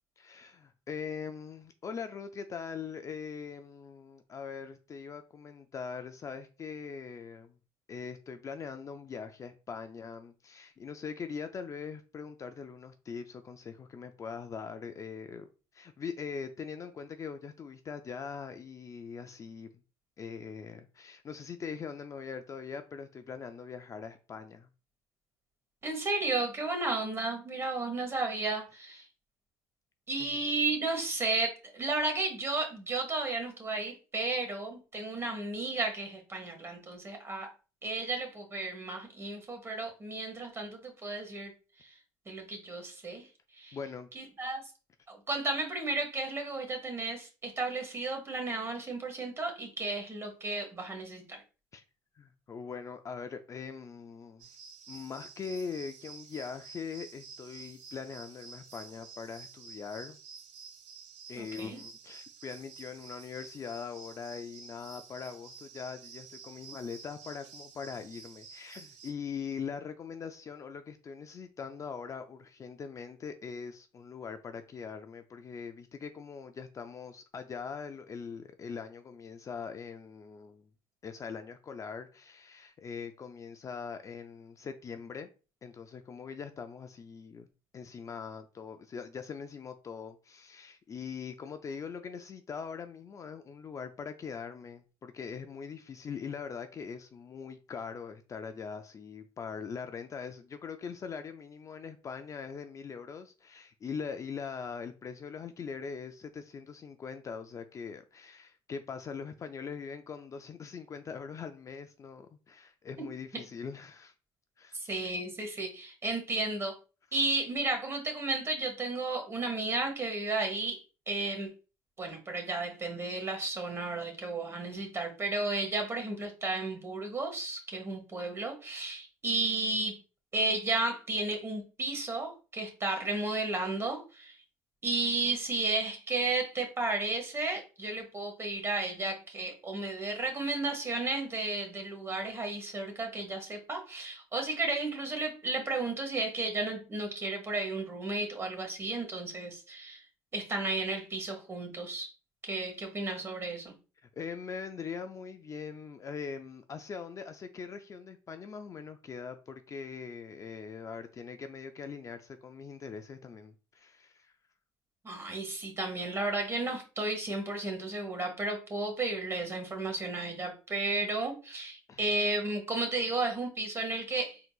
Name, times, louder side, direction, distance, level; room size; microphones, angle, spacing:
voice 1, 0.2-7.5 7.9-15.5 15.7-19.7 20.2-24.7 30.2-30.4 43.7-44.1 51.7-51.8 52.2-54.5 54.9-60.2 61.3-80.7 81.0-85.3 85.6-87.5 87.7-114.1 114.6-114.9 154.0-164.3 171.9-172.0, left 6 dB, 35° left, 0.4 m, -42 dB
voice 2, 25.8-29.1 30.1-37.5 37.8-41.5 41.8-42.0 42.2-43.8 44.1-44.6 45.1-51.4 61.4-61.8 113.0-113.1 114.7-116.7 117.1-121.5 122.0-130.0 130.3-134.4 134.8-150.0 150.3-152.1 152.4-153.7 165.0-174.4, right 2 dB, 25° right, 1.6 m, -33 dB
sound 1, 54.4-69.1, right 5 dB, 85° right, 1.3 m, -50 dB
4.3 x 3.9 x 2.3 m
supercardioid pair, 95°, 10 cm